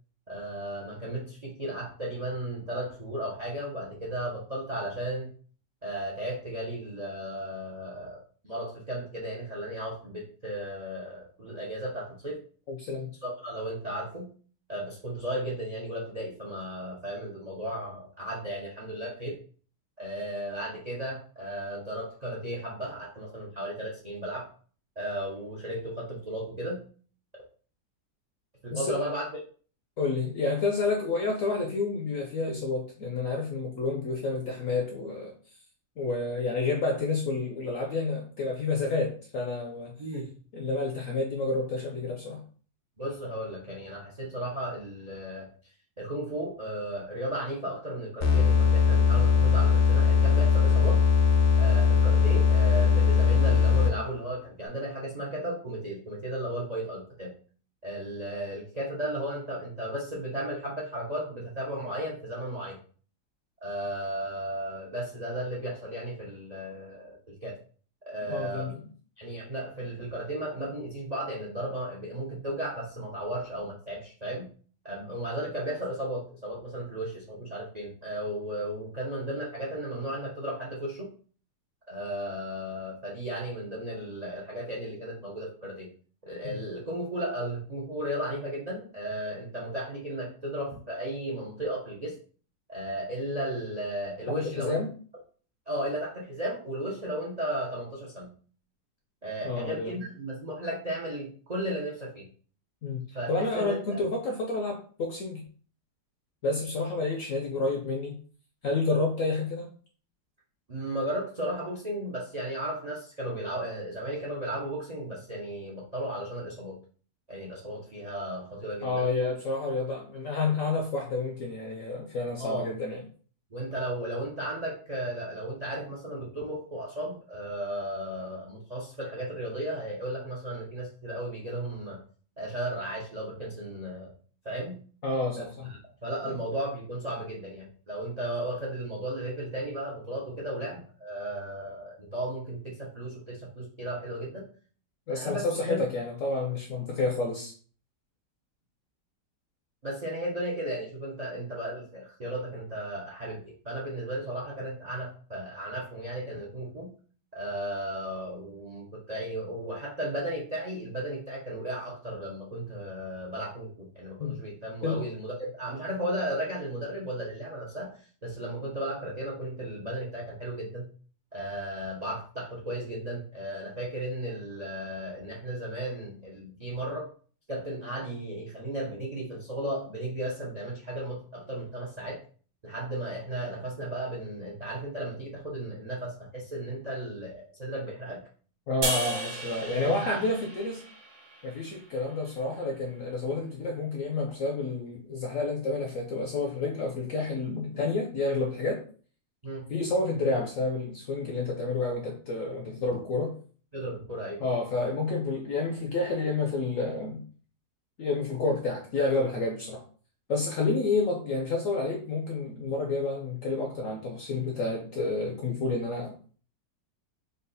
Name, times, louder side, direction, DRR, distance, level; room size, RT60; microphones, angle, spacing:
voice 1, 0.3-5.3 5.8-8.2 8.4-12.4 13.2-14.3 14.7-19.4 20.0-24.5 25.0-26.8 28.6-29.3 40.0-40.3 43.0-45.5 46.0-51.0 51.6-57.3 57.8-62.8 63.6-67.6 68.1-68.8 69.2-74.5 74.8-81.1 81.9-85.9 86.2-92.1 92.7-94.8 95.7-98.3 99.2-102.3 103.1-104.1 110.7-116.8 117.3-119.1 122.4-122.7 123.5-132.0 132.4-134.1 134.4-134.8 135.4-135.5 136.0-144.5 145.1-145.8 149.8-156.9 157.3-170.9 171.3-177.1 177.5-182.2 182.6-188.2 189.7-190.3 199.4-199.6 203.7-204.4, right 1 dB, 80° right, -2 dB, 0.3 m, -35 dB
voice 2, 12.7-13.1 28.7-29.0 30.0-35.3 36.0-39.9 40.5-42.4 68.2-68.8 86.4-86.6 94.3-94.9 99.4-99.9 102.8-105.4 106.4-108.2 108.6-109.7 118.8-123.0 135.0-135.7 136.3-136.4 145.1-147.5 164.2-164.3 164.8-165.0 188.7-190.8 191.4-198.8 199.7-203.4 204.4-207.2 208.0-209.8 210.3-216.2, left 3 dB, 75° left, 1 dB, 0.7 m, -29 dB
sound 1, 48.2-54.1, left 6 dB, 90° left, 1.4 m, -21 dB
sound 2, 188.8-192.1, right 2 dB, 55° right, 0.9 m, -35 dB
3.8 x 2.3 x 3.9 m, 0.43 s
omnidirectional pair, 2.0 m